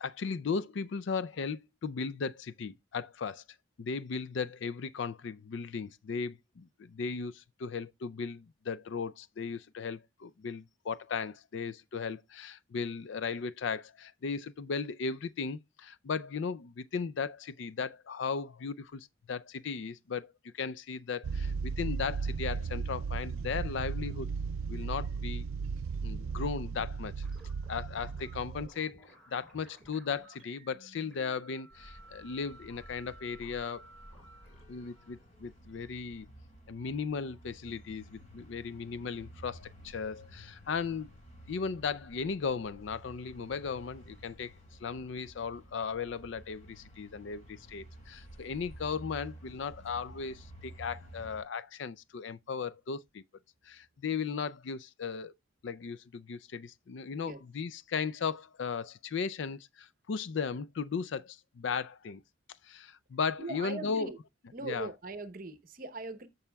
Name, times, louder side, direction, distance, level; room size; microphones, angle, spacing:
voice 1, 0.0-3.4 3.8-24.3 24.7-25.5 26.0-27.3 27.7-33.9 34.7-36.3 36.7-41.1 41.5-44.5 44.8-53.2 53.6-55.3 55.6-62.2 62.6-64.1 64.6-64.9, left 5 dB, 65° left, 0.4 m, -36 dB
sound 1, 21.2-28.7, right 5 dB, 85° right, 0.3 m, -35 dB
sound 2, 27.2-36.1, right 2 dB, ahead, 3.4 m, -57 dB
sound 3, 31.7-51.4, right 1 dB, 35° left, 3.8 m, -53 dB
voice 2, 63.4-64.2 64.5-66.3, right 2 dB, 40° right, 0.8 m, -40 dB
14.0 x 5.5 x 2.3 m
head